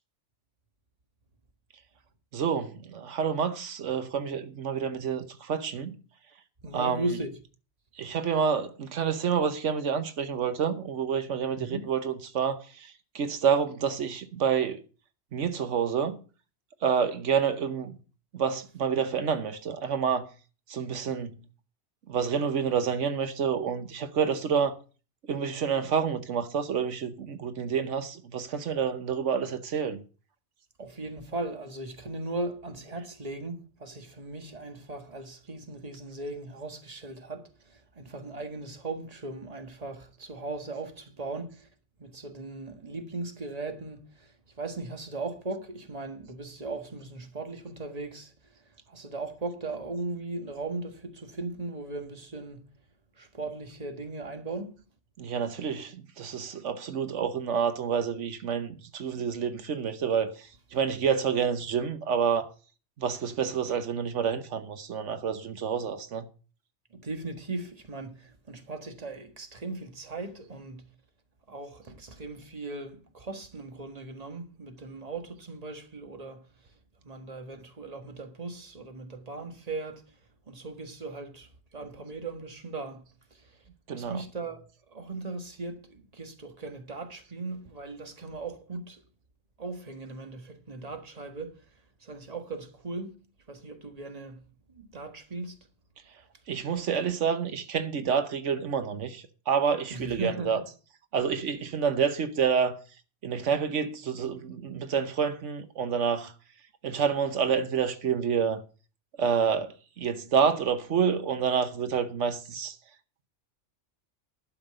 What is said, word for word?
So, hallo Max, äh, freue mich mal wieder mit dir zu quatschen. Moin, grüß Ähm, dich. Ich habe hier mal ein kleines Thema, was ich gerne mit dir ansprechen wollte und worüber ich mal gerne mit dir reden Mhm. wollte. Und zwar geht es darum, dass ich bei mir zu Hause äh, gerne irgendwas mal wieder verändern möchte. Einfach mal so ein bisschen was renovieren oder sanieren möchte. Und ich habe gehört, dass du da irgendwelche schönen Erfahrungen mitgemacht hast oder irgendwelche guten guten Ideen hast. Was kannst du mir da, darüber alles erzählen? Auf jeden Fall. Also ich kann dir nur ans Herz legen, was sich für mich einfach als riesen, riesen Segen herausgestellt hat, einfach ein eigenes Home Gym einfach zu Hause aufzubauen mit so den Lieblingsgeräten. Ich weiß nicht, hast du da auch Bock? Ich meine, du bist ja auch so ein bisschen sportlich unterwegs. Hast du da auch Bock, da irgendwie einen Raum dafür zu finden, wo wir ein bisschen sportliche Dinge einbauen? Ja, natürlich. Das ist absolut auch eine Art und Weise, wie ich mein zukünftiges Leben führen möchte, weil ich meine, ich gehe ja zwar gerne ins Gym, aber was gibt's Besseres, als wenn du nicht mal dahin fahren musst, sondern einfach das Gym zu Hause hast, ne? Definitiv. Ich meine, man spart sich da extrem viel Zeit und auch extrem viel Kosten im Grunde genommen, mit dem Auto zum Beispiel oder wenn man da eventuell auch mit der Bus oder mit der Bahn fährt und so gehst du halt ja, ein paar Meter und bist schon da. Was mich Genau. da auch interessiert, gehst du auch gerne Dart spielen, weil das kann man auch gut aufhängen im Endeffekt, eine Dartscheibe. Das ist eigentlich auch ganz cool. Ich weiß nicht, ob du gerne Dart spielst. Ich muss dir ehrlich sagen, ich kenne die Dart-Regeln immer noch nicht, aber ich spiele gerne Dart. Also ich, ich, ich bin dann der Typ, der in eine Kneipe geht so, so, mit seinen Freunden und danach entscheiden wir uns alle, entweder spielen wir äh, jetzt Dart oder Pool und danach wird halt meistens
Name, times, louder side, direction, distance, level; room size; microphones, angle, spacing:
voice 1, 2.3-5.9 6.7-7.0 8.0-14.8 15.3-16.2 16.8-18.0 18.3-20.3 20.7-21.3 22.1-24.7 25.3-30.0 55.2-62.5 63.0-66.3 83.9-84.2 96.5-100.6 101.1-102.8 103.2-106.3 106.8-108.6 109.2-112.8, right 7 dB, 85° right, 1.3 m, -28 dB
voice 2, 6.6-7.4 11.6-11.9 30.8-41.7 42.0-52.6 53.1-54.8 66.9-70.9 71.5-76.8 77.0-83.6 83.9-89.0 89.6-93.1 93.5-95.6 99.9-100.6, right 3 dB, 35° right, 1.6 m, -38 dB
11.5 x 5.9 x 7.7 m
omnidirectional pair, 1.2 m